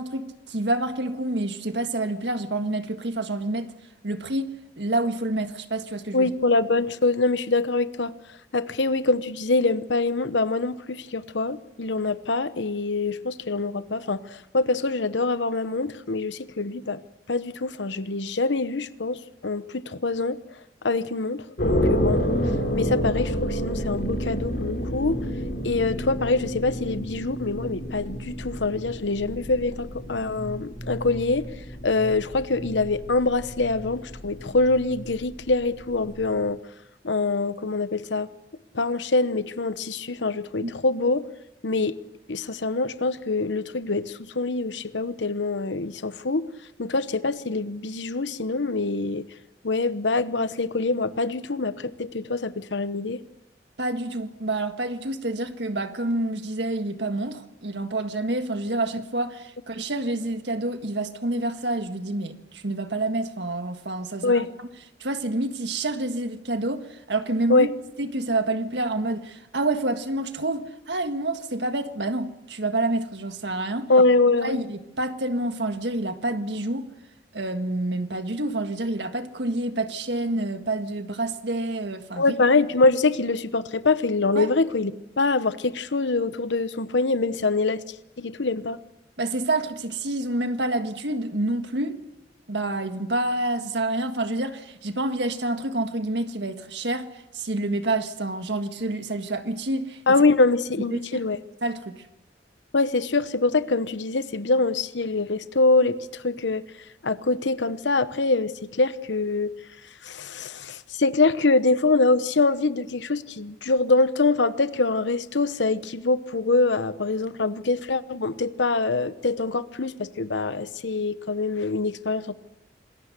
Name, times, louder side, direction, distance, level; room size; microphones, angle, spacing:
voice 1, 0.0-3.7 4.0-6.3 40.6-40.7 53.8-64.4 65.0-67.7 68.0-73.9 74.4-76.9 77.3-82.3 84.3-84.5 89.2-92.0 92.5-100.0 101.1-101.2 101.6-102.0, right 2 dB, 70° right, 1.7 m, -28 dB
voice 2, 6.1-8.1 8.5-17.0 17.3-20.4 20.8-25.2 25.6-31.5 31.8-36.6 37.0-38.3 38.7-41.3 41.6-42.0 42.3-46.5 46.8-49.3 49.6-53.2 64.2-64.5 67.5-67.7 73.9-74.6 82.2-87.8 88.2-88.8 100.1-101.4 102.7-106.6 107.0-109.5 110.0-122.4, left 3 dB, 80° left, 1.0 m, -24 dB
sound 1, 21.6-36.4, equal, 60° left, 5.1 m, -30 dB
27.0 x 21.0 x 6.8 m
head